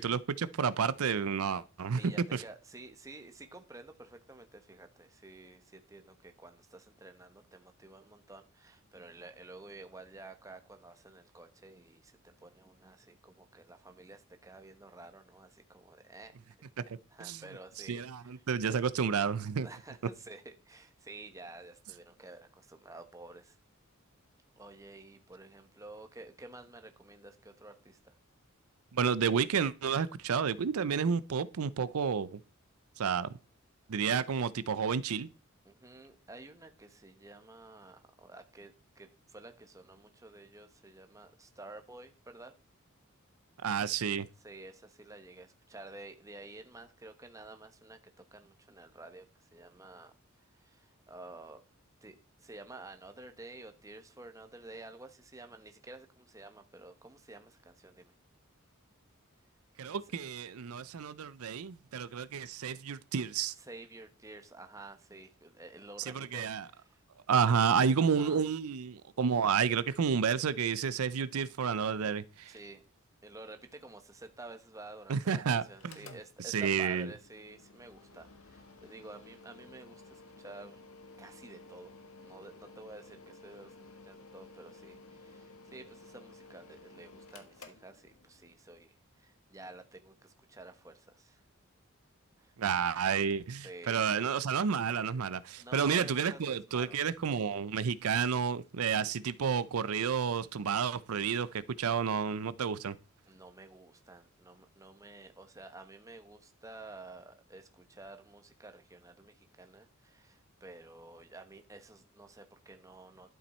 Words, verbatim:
tú lo escuches por aparte, no. Sí, ya te queda- sí, sí, sí comprendo perfectamente, fíjate, sí, sí entiendo que cuando estás entrenando te motiva un montón, pero el- el luego igual ya acá cuando vas en el coche y se te pone una así como que la familia se te queda viendo raro, ¿no? Así como de, eh, pero Sí, sí, era antes, ya se acostumbraron. sí, sí, ya, ya se tuvieron que haber acostumbrado, pobres. Oye, y por ejemplo, ¿qué, qué más me recomiendas que otro artista? Bueno, The Weeknd, ¿no lo has escuchado? The Weeknd también es un pop un poco, o sea, diría como tipo joven chill. Ujú, hay una que se llama, ah, que, que fue la que sonó mucho de ellos, se llama Starboy, ¿verdad? Ah, sí. Sí, esa sí la llegué a escuchar. De, de ahí en más, creo que nada más una que tocan mucho en el radio que se llama, ah, ti- se llama Another Day o Tears for Another Day, algo así se llama. Ni siquiera sé cómo se llama, pero ¿cómo se llama esa canción? Dime. Creo S- que no es Another Day, pero creo que es Save Your Tears. Save Your Tears, ajá, sí. eh, lo Sí, porque repito. ah, ajá, hay como un, Ajá. un- como ay, creo que es como un verso que dice Save Your Tears for Another Day. Sí, y lo repite como sesenta veces va durante la canción. Sí, está, está padre, Sí. sí, sí me gusta. Te digo, a mí, a mí me gusta escuchar casi de todo. No, de- no te voy a decir que soy de los que escuchan de todo, pero sí, sí, pues esa música le, le gusta a mis hijas y pues sí, soy, ya la tengo que escuchar a fuerzas. Ay, Sí, pero no, o sea, no es mala, no es mala. Pero no, mira, tú que eres, esa no es tú que mala. eres como mexicano, eh, así tipo corridos, tumbados, prohibidos, que he escuchado, no, no te gustan. No me gustan, no, me- no me, o sea, a mí me gusta escuchar música regional mexicana, pero a mí esos no sé por qué no, no,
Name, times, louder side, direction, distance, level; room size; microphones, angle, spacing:
voice 1, 0.0-2.4 16.9-17.0 17.2-17.4 17.9-19.7 28.9-32.4 33.0-33.3 33.9-35.3 43.6-44.3 59.8-63.5 66.0-66.7 67.3-72.5 75.1-76.0 76.4-77.1 92.6-103.0, right 6 dB, 90° right, 0.5 m, -30 dB
voice 2, 1.9-16.3 17.1-18.4 19.6-23.6 24.6-28.1 35.6-42.5 44.4-51.6 52.0-58.1 63.6-67.0 68.0-68.4 72.5-72.8 73.2-80.8 81.2-81.9 82.2-91.4 92.4-92.5 93.6-94.0 95.6-97.0 103.3-113.3, right 2 dB, 15° right, 1.1 m, -51 dB
Mechanical fan, 75.7-88.5, left 3 dB, 80° left, 1.3 m, -54 dB
12.0 x 7.2 x 4.3 m
head